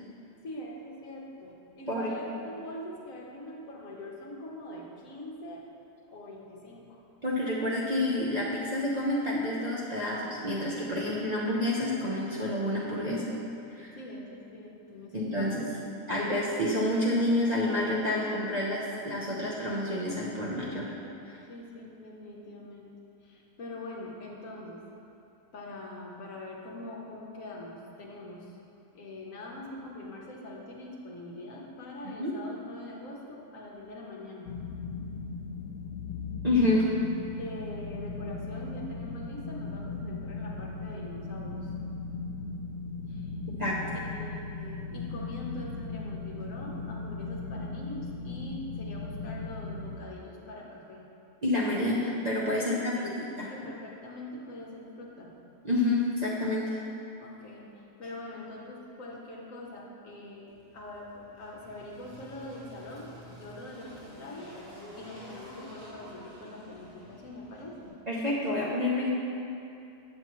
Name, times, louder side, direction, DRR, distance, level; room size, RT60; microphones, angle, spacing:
voice 1, 0.4-5.7 6.0-7.0 13.9-16.3 21.5-22.9 23.2-24.8 25.5-28.6 28.9-34.5 37.4-41.7 43.1-43.3 44.1-51.0 52.6-55.3 57.2-67.9, left 1 dB, 55° left, -2 dB, 1.3 m, -43 dB
voice 2, 1.9-2.4 7.2-13.4 13.7-14.0 15.1-15.6 16.1-20.9 21.3-21.4 32.2-32.3 36.4-36.8 43.5-44.0 51.4-53.5 55.6-56.8 68.1-69.1, left 1 dB, 50° right, -6 dB, 0.5 m, -29 dB
sound 1, 34.5-50.0, left 3 dB, 75° left, 0.6 m, -38 dB
Engine, 60.5-67.9, equal, 20° right, 1.6 m, -49 dB
7.6 x 6.9 x 3.0 m, 2.7 s
omnidirectional pair, 1.7 m